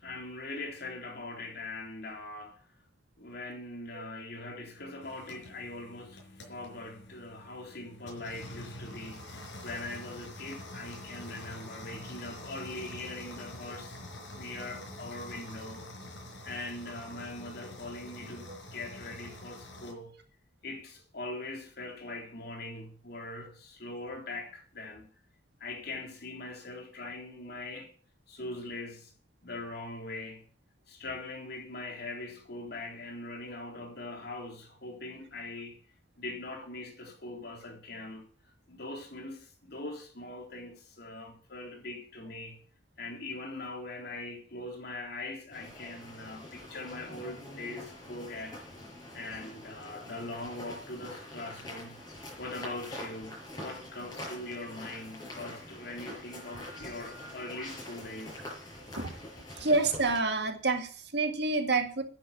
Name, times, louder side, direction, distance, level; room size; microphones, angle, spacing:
voice 1, 0.0-2.6 3.2-6.2 6.5-14.0 14.3-15.9 16.4-20.1 20.6-25.1 25.6-27.9 28.3-29.1 29.4-30.4 30.9-35.8 36.2-38.3 38.7-42.6 43.0-48.6 49.1-52.0 52.4-58.4 59.6-59.7, left 2 dB, 60° left, 3.6 m, -41 dB
sound 1, 5.0-19.9, left 1 dB, 80° left, 4.9 m, -46 dB
sound 2, 45.5-60.2, left 1 dB, 20° left, 6.5 m, -45 dB
voice 2, 59.6-62.0, right 3 dB, 65° right, 2.2 m, -28 dB
10.0 x 9.8 x 7.7 m
head